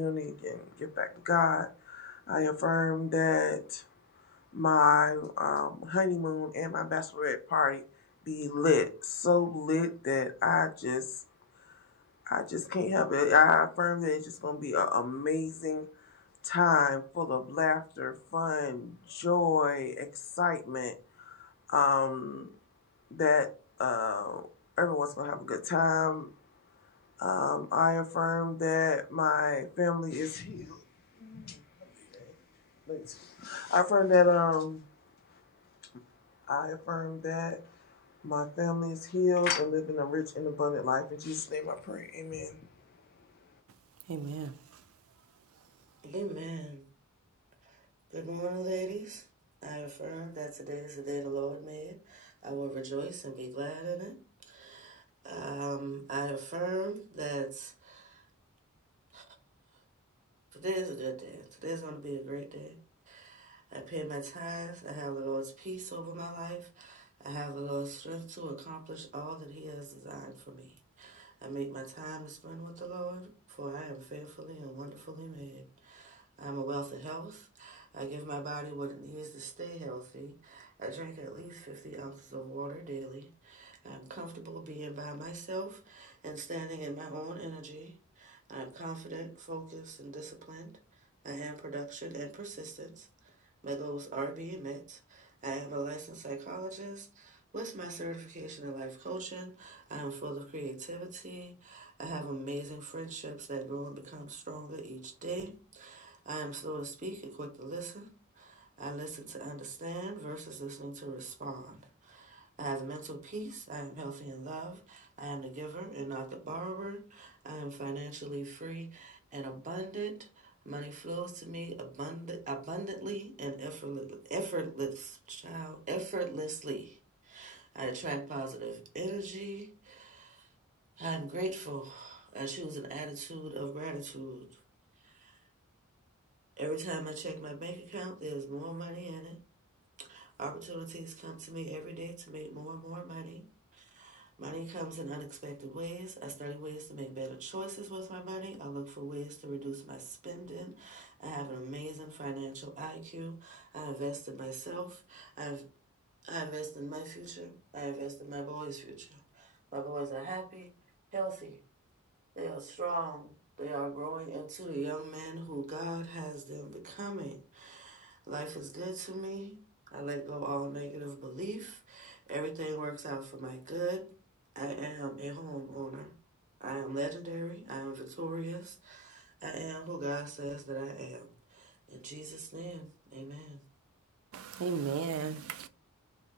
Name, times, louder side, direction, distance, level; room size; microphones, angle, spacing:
voice 1, 0.0-3.8 4.5-7.8 8.3-11.0 12.3-15.8 16.4-20.1 20.4-20.9 21.4-22.5 23.1-23.5 23.8-24.5 24.8-26.3 27.2-30.8 31.2-31.6 32.1-32.3 32.9-34.8 36.5-37.6 38.2-42.6, left 5 dB, 45° left, 0.4 m, -29 dB
voice 2, 44.1-44.5 184.3-185.7, right 6 dB, 70° right, 0.3 m, -35 dB
voice 3, 46.0-46.8 47.6-47.8 48.1-49.3 49.6-54.2 54.5-58.2 59.1-59.2 60.5-62.8 63.1-90.8 91.2-93.1 93.6-108.1 108.4-127.0 127.3-130.5 131.0-134.5 135.2-135.3 136.6-139.4 140.0-143.5 143.8-155.7 156.2-160.7 161.1-161.6 162.4-163.3 163.6-169.6 169.9-174.1 174.6-176.1 176.6-183.6, right 2 dB, 35° right, 0.6 m, -40 dB
3.6 x 2.0 x 3.8 m
head